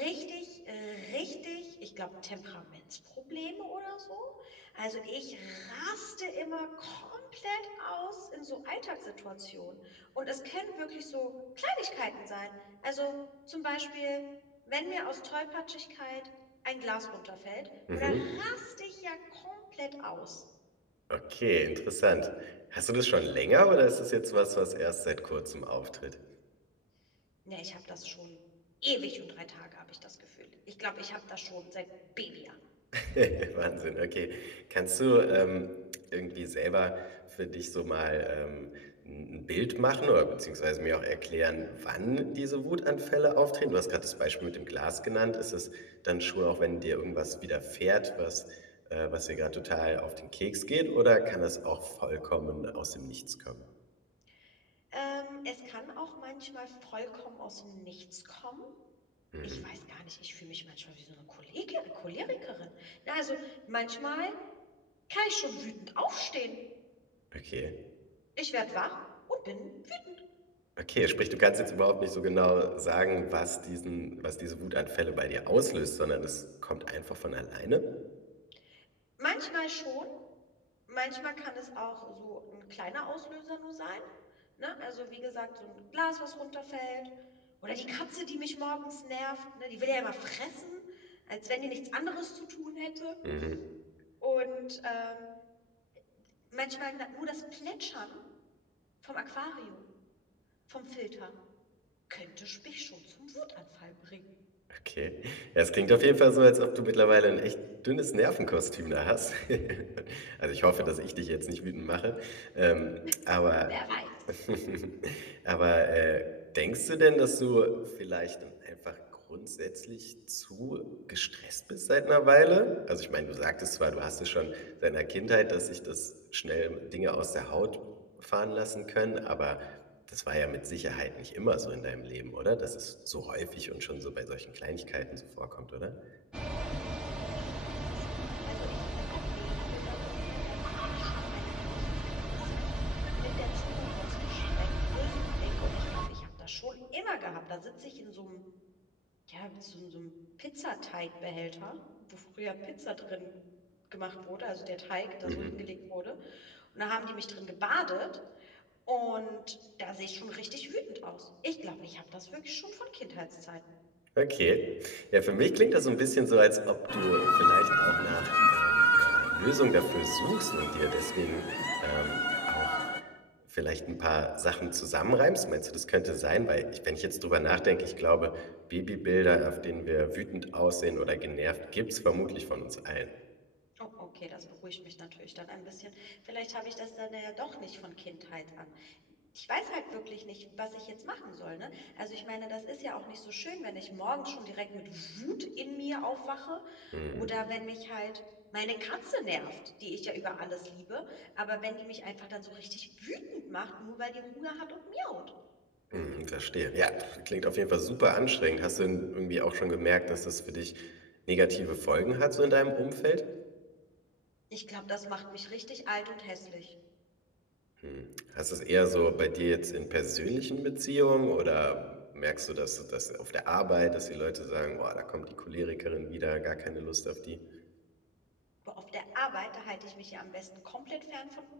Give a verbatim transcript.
richtig, äh, richtig, ich glaube, Temperamentsprobleme oder so. Also, ich raste immer komplett aus in so Alltagssituationen. Und es können wirklich so Kleinigkeiten sein. Also, zum Beispiel, wenn mir aus Tollpatschigkeit ein Glas runterfällt, oder Mhm. raste ich ja komplett aus. Okay, interessant. Hast du das schon länger oder ist das jetzt was, was erst seit Kurzem auftritt? Ne, ich habe das schon ewig und drei Tage, habe ich das Gefühl. Ich glaube, ich habe das schon seit Baby an. Wahnsinn, okay. Kannst du, ähm, irgendwie selber für dich so mal, ähm, 'n 'n Bild machen oder beziehungsweise mir auch erklären, wann diese Wutanfälle auftreten? Du hast grad das Beispiel mit dem Glas genannt. Ist es dann schon auch, wenn dir irgendwas widerfährt, was äh, was dir grad total auf den Keks geht, oder kann das auch vollkommen aus dem Nichts kommen? Ähm, es kann auch manchmal vollkommen aus'm Nichts kommen. Ich Mhm. weiß gar nicht, ich fühle mich manchmal wie so 'ne Choleke Cholerikerin. Na, also, manchmal kann ich schon wütend aufstehen. Okay. Ich werde wach und bin wütend. Okay, sprich, du kannst jetzt überhaupt nicht so genau sagen, was diesen was diese Wutanfälle bei dir auslöst, sondern es kommt einfach von alleine? Manchmal schon. Manchmal kann es auch so 'n kleiner Auslöser nur sein, ne? Also, wie gesagt, so 'n Glas, was runterfällt oder die Katze, die mich morgens nervt, ne? Die will ja immer fressen, als wenn die nichts anderes zu tun hätte. Mhm. Und, ähm, manchmal na nur das Plätschern vom Aquarium, vom Filter könnte sch mich schon zum Wutanfall bringen. Okay. Ja, es klingt auf jeden Fall so, als ob du mittlerweile 'n echt dünnes Nervenkostüm da hast. Also, ich hoffe, dass ich dich jetzt nicht wütend mache. Ähm, aber Wer weiß. aber, äh, denkst du denn, dass du vielleicht dann einfach grundsätzlich zu gestresst bist seit 'ner Weile? Also, ich meine, du sagtest zwar, du hast es schon seit 'ner Kindheit, dass sich das schnell Dinge aus der Haut fahren lassen können, aber das war ja mit Sicherheit nicht immer so in deinem Leben, oder? Dass es so häufig und schon so bei solchen Kleinigkeiten so vorkommt, oder? Also, ich erlebe das tatsächlich schon eigentlich, dass mich mit der Zukunft was Schreckliches denke und ich glaube, ich habe das schon immer gehabt. Da sitze ich in so 'm ja, so 'n so 'n Pizzateigbehälter, wo früher Pizza drin gemacht wurde, also, der Teig da so Mhm. hingelegt wurde. Und da haben die mich drin gebadet und da sehe ich schon richtig wütend aus. Ich glaube, ich habe das wirklich schon von Kindheitszeiten. Okay. Ja, für mich klingt das so 'n bisschen so, als ob du vielleicht auch nach, ähm, 'ner Lösung dafür suchst und dir deswegen, ähm, auch vielleicht 'n paar Sachen zusammenreimst. Meinst du, das könnte sein? Weil ich wenn ich jetzt drüber nachdenke, ich glaube, Babybilder, auf denen wir wütend aussehen oder genervt, gibt's vermutlich von uns allen. Oh, okay, das beruhigt mich natürlich dann ein bisschen. Vielleicht habe ich das dann ja doch nicht von Kindheit an. Ich weiß halt wirklich nicht, was ich jetzt machen soll, ne? Also, ich meine, das ist ja auch nicht so schön, wenn ich morgens schon direkt mit Wut in mir aufwache Mhm. oder wenn mich halt meine Katze nervt, die ich ja über alles liebe, aber wenn die mich einfach dann so richtig wütend macht, nur weil die Hunger hat und miaut. Mhm, verstehe. Ja, klingt auf jeden Fall super anstrengend. Hast du denn irgendwie auch schon gemerkt, dass das für dich negative Folgen hat so in deinem Umfeld? Ich glaube, das macht mich richtig alt und hässlich. Hm. Hast du's eher so bei dir jetzt in persönlichen Beziehungen oder merkst du, dass dass auf der Arbeit, dass die Leute sagen: „Boah, da kommt die Cholerikerin wieder, gar keine Lust auf die?“ Boah, auf der Arbeit, da halte ich mich ja am besten komplett fern von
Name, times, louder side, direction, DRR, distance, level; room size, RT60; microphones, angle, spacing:
voice 1, 0.0-11.3 11.6-12.5 12.8-13.1 13.5-14.2 14.7-16.2 16.6-17.6 17.9-20.4 27.5-28.4 28.8-30.5 30.8-31.8 32.2-32.6 54.3-54.6 54.9-58.7 59.4-64.3 65.1-66.6 68.4-69.0 69.3-70.1 78.6-78.8 79.2-80.2 80.9-84.1 84.6-87.0 87.6-93.1 94.2-95.3 96.5-98.2 99.0-99.9 100.7-101.3 102.1-104.2 113.0-113.1 113.7-114.1 136.8-136.9 137.4-137.8 138.1-138.9 139.3-148.4 149.3-150.1 150.4-151.8 152.1-153.4 153.9-158.1 158.4-163.6 183.8-189.0 189.3-198.1 198.5-205.2 214.5-216.7 228.6-231.5, left 1 dB, 80° left, 3 dB, 4.4 m, -40 dB
voice 2, 17.9-18.2 21.1-26.1 32.9-35.7 36.1-37.0 37.4-48.4 48.9-53.6 59.3-59.6 67.3-67.7 70.9-77.9 93.2-93.6 104.7-107.6 107.8-113.0 113.3-113.7 114.5-116.3 116.5-119.0 119.3-127.8 128.3-129.7 130.1-135.9 155.2-155.5 164.2-172.8 173.5-178.5 178.7-183.1 196.9-197.3 205.9-210.9 211.3-213.3 217.8-218.1 218.3-221.8 222.1-227.4, right 2 dB, 80° right, 6 dB, 2.0 m, -29 dB
sound 1, 136.3-146.1, right 1 dB, 5° right, 1.9 m, -35 dB
sound 2, 166.9-173.0, left 1 dB, 15° left, 1.7 m, -28 dB
26.0 x 22.5 x 5.4 m, 1.2 s
head